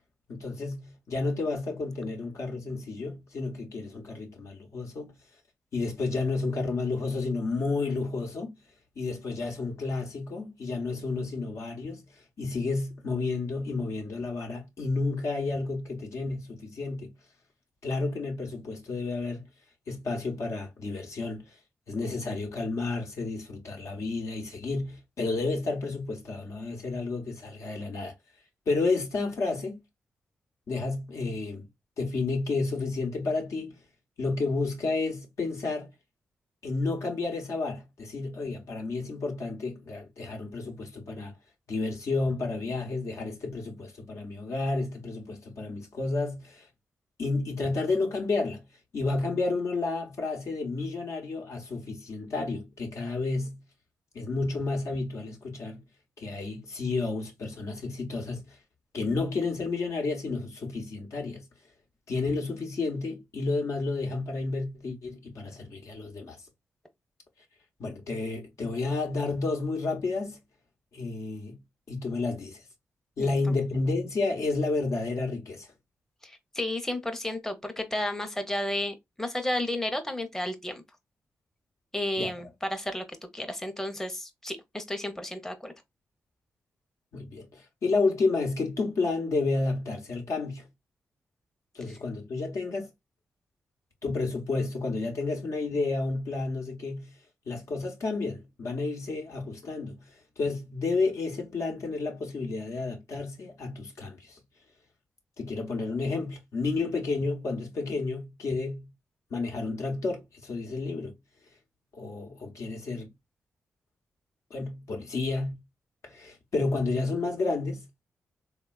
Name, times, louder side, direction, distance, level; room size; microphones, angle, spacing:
voice 1, 0.3-5.1 5.7-8.6 9.0-12.0 12.4-17.1 17.8-19.4 19.9-21.4 21.9-28.1 28.7-29.8 30.7-31.7 32.0-33.8 34.2-35.9 36.6-41.3 41.7-46.6 47.2-48.6 48.9-53.6 54.1-55.8 56.2-58.6 58.9-61.4 62.1-66.4 67.8-70.4 70.9-71.6 71.9-72.6 73.2-75.7 82.2-82.3 87.1-90.7 91.7-92.9 94.0-97.1 97.5-100.1 100.4-104.4 105.4-108.9 109.3-111.1 111.9-113.1 114.5-115.6 116.0-118.0, left 3 dB, 70° left, 0.8 m, -31 dB
voice 2, 76.2-80.8 81.9-85.7, left 1 dB, 10° left, 0.6 m, -32 dB
3.2 x 2.2 x 2.2 m
supercardioid pair, 45°, 5 cm